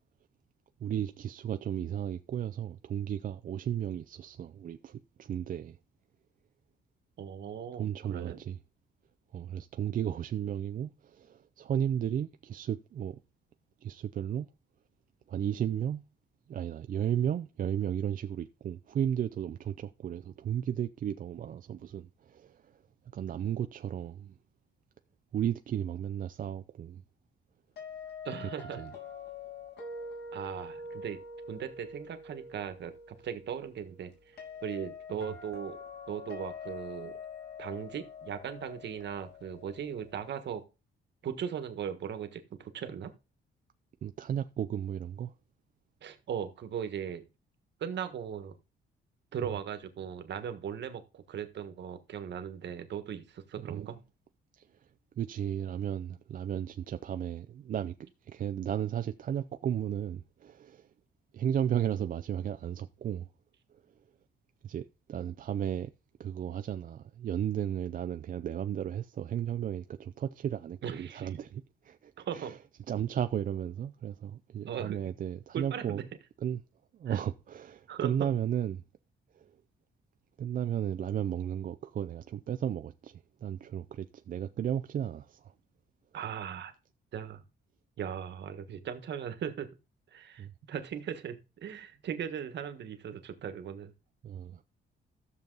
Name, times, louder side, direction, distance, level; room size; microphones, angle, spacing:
voice 1, 0.8-5.8 7.8-8.6 9.3-13.2 13.8-14.5 15.3-16.0 16.5-22.7 23.1-24.3 25.3-27.0 28.8-28.9 44.0-45.3 49.4-49.5 53.7-53.9 54.6-54.7 55.2-60.9 61.3-63.3 64.6-65.9 66.2-72.5 72.9-76.0 76.4-76.6 76.9-78.8 80.4-85.5 90.4-90.5 94.2-94.6, right 9 dB, 45° right, 0.5 m, -34 dB
voice 2, 7.2-8.4 28.2-28.8 30.3-31.2 31.5-35.8 36.1-37.2 37.6-40.6 41.2-43.1 46.0-47.3 47.8-48.6 49.3-54.0 70.8-71.3 72.2-72.5 74.6-75.1 75.5-76.0 77.1-77.2 77.9-78.3 86.1-86.7 87.1-87.4 88.0-89.7 90.1-93.9, right 8 dB, 60° right, 1.5 m, -38 dB
sound 1, 27.8-40.6, left 3 dB, 55° left, 4.7 m, -45 dB
13.5 x 7.0 x 3.9 m
cardioid pair, 155°, 20 cm